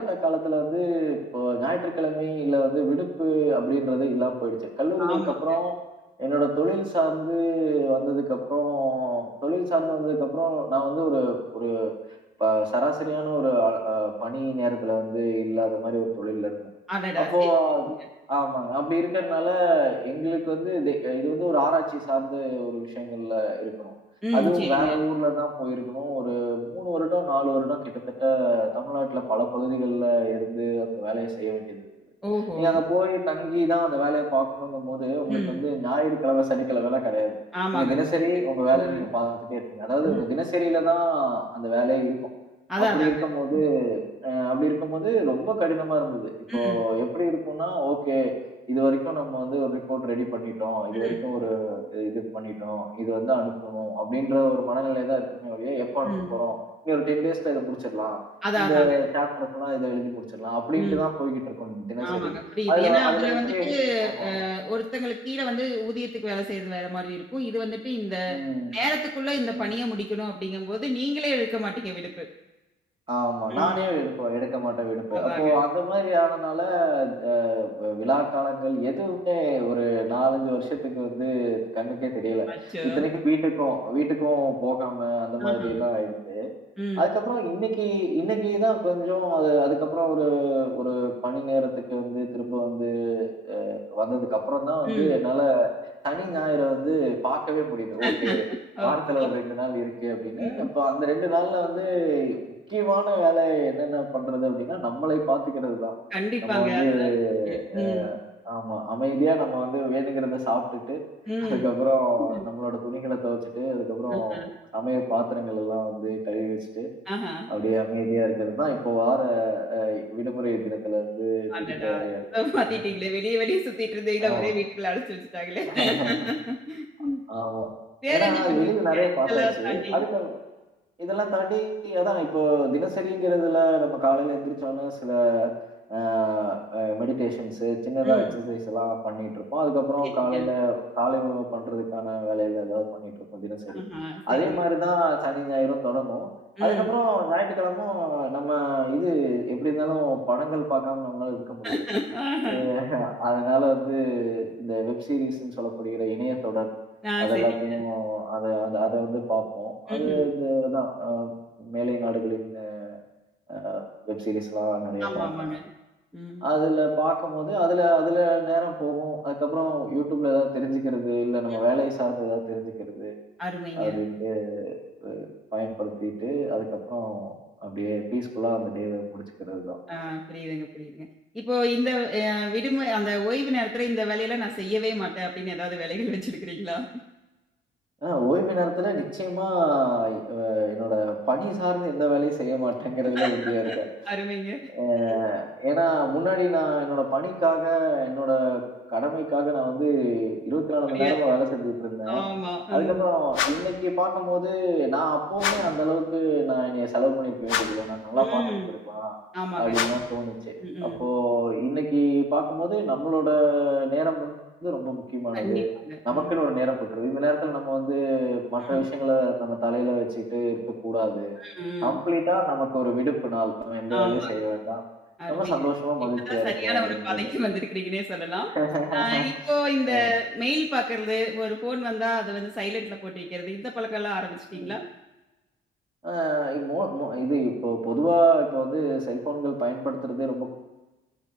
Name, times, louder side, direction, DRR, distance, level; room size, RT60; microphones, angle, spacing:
voice 1, 0.0-5.7 6.2-11.9 12.4-16.7 17.2-17.9 18.3-23.9 24.3-27.9 28.2-31.9 32.6-37.4 37.7-42.2 42.8-48.3 48.7-56.6 56.8-58.2 58.6-62.3 62.7-63.7 64.0-64.3 68.3-68.8 69.5-69.6 73.1-86.5 87.0-95.7 96.0-98.4 98.8-102.4 102.7-105.9 106.4-108.2 108.5-111.0 111.4-114.4 114.7-116.9 117.5-121.5 121.8-122.2 124.2-124.5 125.7-126.1 127.3-127.7 128.1-130.3 131.0-135.5 135.9-143.8 144.1-146.3 146.6-151.8 152.5-156.7 157.2-161.3 161.6-163.0 163.5-165.6 166.4-173.1 173.8-177.3 177.6-179.8 188.0-193.9 194.7-198.6 198.9-202.2 202.7-209.2 209.6-210.5 210.8-215.7 216.0-221.3 221.8-224.8 225.3-227.3 228.5-229.2 229.9-230.0 234.6-234.7 236.0-240.5, right 1 dB, 25° right, -1 dB, 2.6 m, -26 dB
voice 2, 5.0-5.4 16.9-17.5 17.9-18.0 24.2-25.0 32.2-32.8 35.3-35.6 37.5-38.3 38.7-39.1 40.0-40.3 42.7-43.2 43.5-43.6 46.5-46.8 50.9-51.2 56.0-56.4 58.4-59.0 60.7-61.1 62.0-68.4 68.7-72.3 73.5-73.9 75.1-75.6 82.5-83.1 85.4-85.9 86.8-87.1 94.8-95.2 98.0-98.4 98.8-99.3 100.4-100.7 106.1-107.1 107.5-108.1 111.3-111.7 112.2-112.5 114.1-114.5 117.0-117.5 121.5-122.1 122.3-127.2 128.0-130.0 138.0-138.4 140.0-140.5 143.7-144.6 146.6-146.9 151.6-152.7 157.0-157.8 159.9-160.3 165.0-165.7 166.1-166.5 173.4-174.0 179.9-181.1 181.3-187.0 193.1-193.8 194.0-194.6 195.1-195.2 200.8-201.1 202.1-203.0 208.1-208.7 209.3-209.8 210.6-211.1 215.3-216.4 218.6-218.9 221.4-222.0 223.9-224.3 225.2-225.6 226.3-228.5 228.9-234.9, equal, ahead, 0 dB, 1.1 m, -29 dB
sound 1, 203.3-203.8 205.3-205.8 207.4-207.9 209.7-210.2, left 8 dB, 80° left, 1.0 m, -28 dB
13.0 x 5.2 x 7.2 m, 1.0 s
cardioid pair, 90°, 20 cm